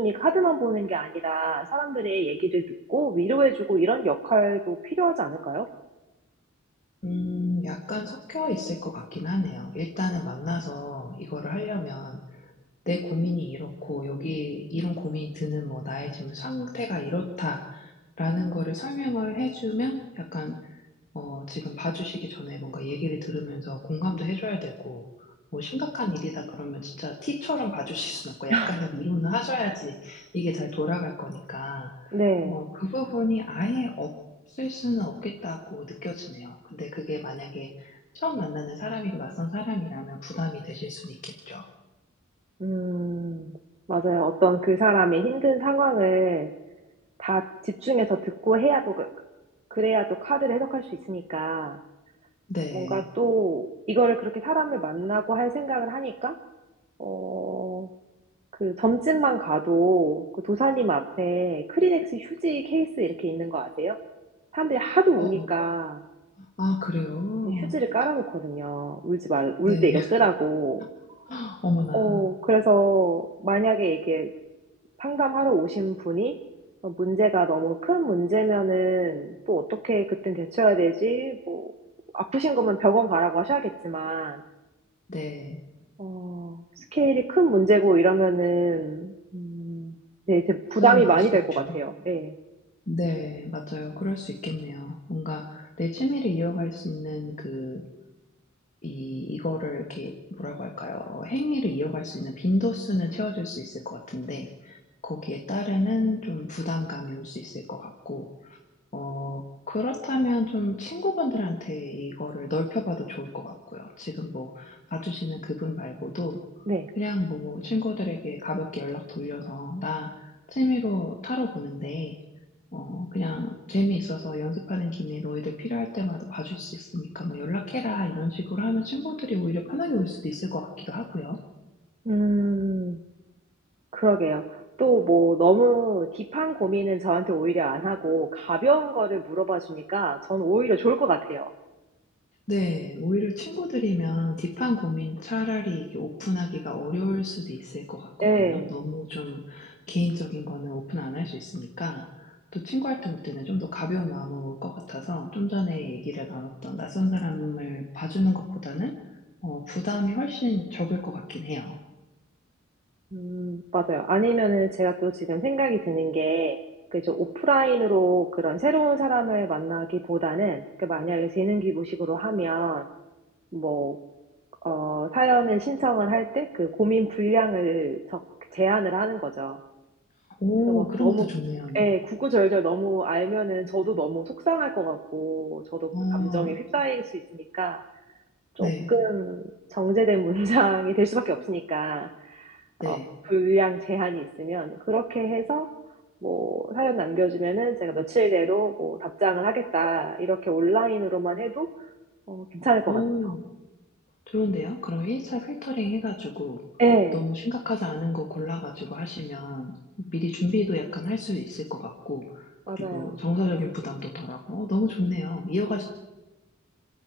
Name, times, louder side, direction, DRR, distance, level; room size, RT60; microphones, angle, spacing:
voice 1, 0.0-2.6 2.9-5.7 28.5-28.7 29.6-29.7 32.1-32.6 42.6-43.6 43.9-46.5 47.2-49.1 49.7-51.8 52.7-56.3 57.0-57.9 58.6-64.0 64.5-66.0 67.4-70.8 71.9-74.3 75.0-76.4 76.8-81.7 82.1-84.4 86.0-89.9 90.3-92.3 116.7-116.9 132.1-133.0 133.9-141.5 148.2-148.7 163.1-166.6 166.9-172.8 173.5-174.0 174.6-178.2 178.5-179.6 180.7-181.3 181.7-185.9 186.2-187.8 188.6-189.4 189.7-192.6 192.8-193.0 193.2-195.7 196.2-201.7 202.3-203.0 206.8-207.2 212.7-213.2, right 3 dB, 30° right, 7 dB, 0.9 m, -24 dB
voice 2, 7.0-12.5 12.9-17.9 18.2-20.6 21.1-34.1 34.5-41.7 52.5-53.0 65.2-65.5 66.4-67.7 69.6-70.1 70.8-70.9 71.3-72.2 85.1-85.6 90.7-91.2 91.5-91.7 92.9-97.9 98.8-108.6 108.9-116.4 116.9-122.2 122.7-131.4 142.5-159.0 159.4-161.8 180.4-181.8 185.9-186.6 188.6-188.9 192.8-193.1 202.9-203.4 204.3-206.6 207.1-215.8, left 2 dB, 40° left, 5 dB, 1.6 m, -30 dB
27.0 x 13.0 x 9.3 m, 1.1 s
head